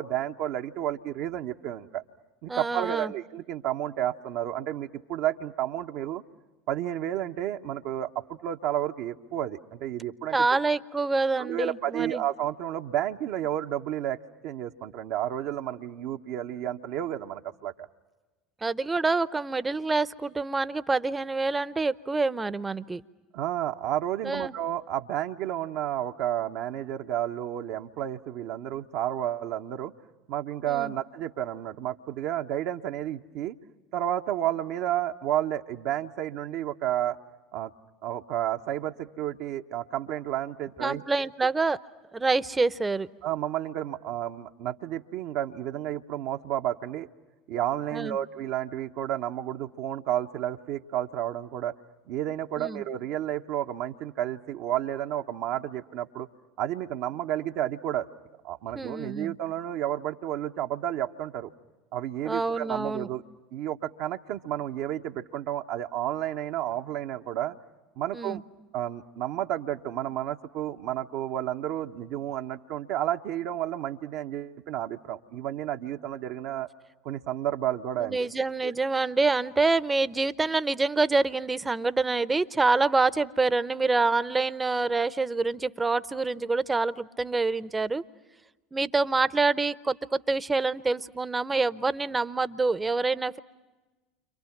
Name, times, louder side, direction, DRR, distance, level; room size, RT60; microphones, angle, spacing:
voice 1, 0.0-2.0 2.4-6.2 6.7-10.4 11.4-14.2 14.4-17.7 23.3-29.9 30.3-33.6 33.9-37.2 37.5-37.7 38.0-41.3 43.2-47.1 47.5-51.7 52.1-56.3 56.6-58.1 58.4-61.5 61.9-63.2 63.5-67.6 68.0-68.4 68.7-76.7 77.0-78.3 78.6-78.7, right 12 dB, 60° right, 4 dB, 0.8 m, -31 dB
voice 2, 2.5-3.1 10.3-12.2 18.6-23.0 24.2-24.5 30.7-30.9 40.8-41.8 42.1-43.1 47.9-48.2 52.6-52.8 58.7-59.3 62.2-63.1 68.1-68.4 78.0-88.0 88.7-93.4, right 3 dB, 15° right, 16 dB, 0.8 m, -26 dB
30.0 x 26.5 x 5.9 m, 1.2 s
hypercardioid pair, 75°, 0 cm